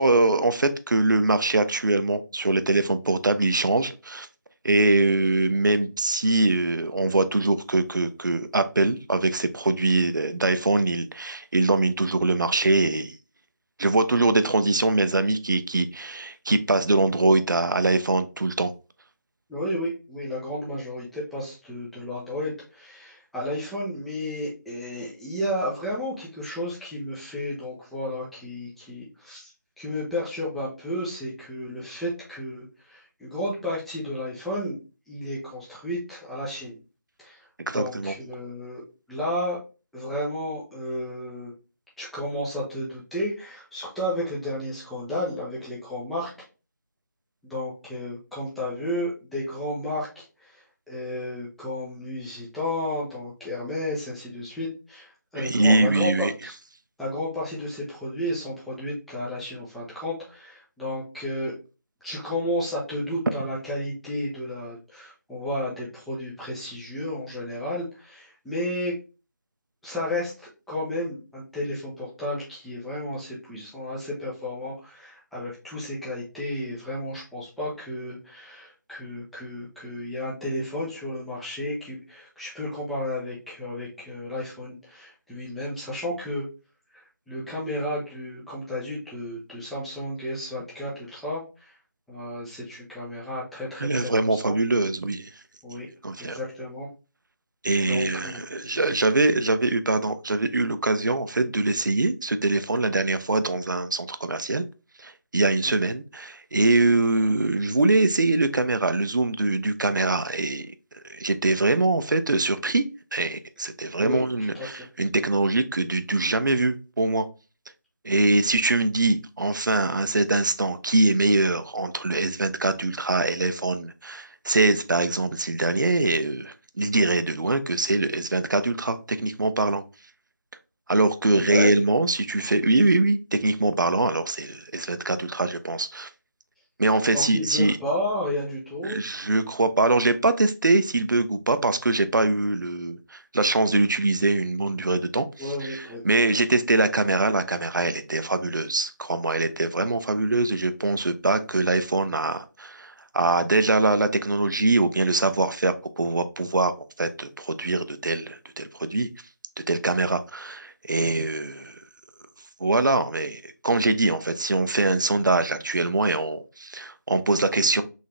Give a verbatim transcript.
Heu, en fait, que le marché actuellement sur les téléphones portables, il change et heu, même si, heu, on voit toujours que que que Apple, avec ses produits, heu, d'iPhone, il il domine toujours le marché et je vois toujours des transitions, mes amis qui qui qui passent de l'Android à à l'iPhone tout le temps. Oui, oui, oui, la grande majorité passe de, de l'Android à l'iPhone, mais euh, il y a vraiment quelque chose qui me fait, donc voilà, qui, qui, qui me perturbe un peu, c'est que le fait que une grande partie de l'iPhone, il est construite à la Chine. Exactement. Donc euh, là, vraiment, euh, tu commences à te douter, surtout avec le dernier scandale, avec les grandes marques. Donc, euh, comme tu as vu, des grandes marques euh, comme Louis Vuitton, donc Hermès, ainsi de suite. Un grand, Oui, la, oui, grande oui. partie, la grande partie de ces produits sont produits à la Chine en fin de compte. Donc, euh, tu commences à te douter à la qualité de la, voilà, des produits prestigieux en général, mais ça reste quand même un téléphone portable qui est vraiment assez puissant, assez performant, avec toutes ses qualités. Et vraiment, je pense pas que que, que, que y a un téléphone sur le marché qui, que je peux le comparer avec, avec euh, l'iPhone lui-même, sachant que le caméra du, comme tu as dit, de, de Samsung S vingt-quatre Ultra, euh, c'est une caméra très très Elle est très vraiment puissante. fabuleuse, oui, Oui, je confirme. exactement. Et Donc, euh, euh, j'a j'avais j'avais eu pardon, j'avais eu l'occasion, en fait, de l'essayer, ce téléphone, la dernière fois dans un centre commercial, il y a une semaine et heu, je voulais essayer le caméra, le zoom du du caméra et heu, j'étais vraiment, en fait, surpris et c'était oui, vraiment une tout à fait. une technologie que du du jamais vue pour moi. Et si tu me dis, enfin, à cet instant, qui est meilleur entre le S vingt-quatre Ultra et l'iPhone seize, par exemple, c'est le dernier, euh, je dirais de loin que c'est le S vingt-quatre Ultra, techniquement parlant. Alors que C'est vrai. réellement, si tu fais, oui, oui, oui, techniquement parlant, alors c'est le S vingt-quatre Ultra, je pense. Mais en fait, Donc, si, il bug si, pas, rien du tout. je crois pas, alors j'ai pas testé s'il bug ou pas parce que j'ai pas eu le, la chance de l'utiliser une bonne durée de temps. Oui, oui, oui. Mais j'ai testé la caméra, la caméra, elle était fabuleuse. Crois-moi, elle était vraiment fabuleuse et je pense pas que l'iPhone a, a déjà la, la technologie ou bien le savoir-faire pour pouvoir, pouvoir, en fait, produire de tels, de tels produits, de telles caméras. Et Mhm. euh, voilà, mais comme j'ai dit, en fait, si on fait un sondage actuellement et on, on pose la question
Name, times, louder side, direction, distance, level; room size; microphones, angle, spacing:
voice 1, 0.0-4.3 4.6-13.2 13.8-18.7 37.7-38.1 55.4-56.3 93.8-95.3 96.0-96.4 97.6-104.6 105.0-110.7 111.1-112.8 113.1-117.3 118.0-129.8 130.9-136.1 136.8-137.8 138.8-159.1 159.7-161.8 162.6-167.8, right 2 dB, 75° right, 0.6 m, -23 dB
voice 2, 19.5-29.5 29.8-34.8 35.1-36.8 37.2-37.4 37.7-38.8 39.1-39.6 39.9-41.5 42.0-46.3 47.4-56.5 57.0-61.5 62.0-69.0 69.8-70.3 70.7-86.4 86.9-91.7 92.1-94.5 95.6-95.9 96.2-96.9 97.8-98.4 114.0-114.2 114.7-114.9 131.3-131.7 137.1-139.0 145.4-146.0 161.0-161.2, left 1 dB, ahead, 0.6 m, -32 dB
4.0 x 3.5 x 3.2 m
figure-of-eight pair, 160°, 11 cm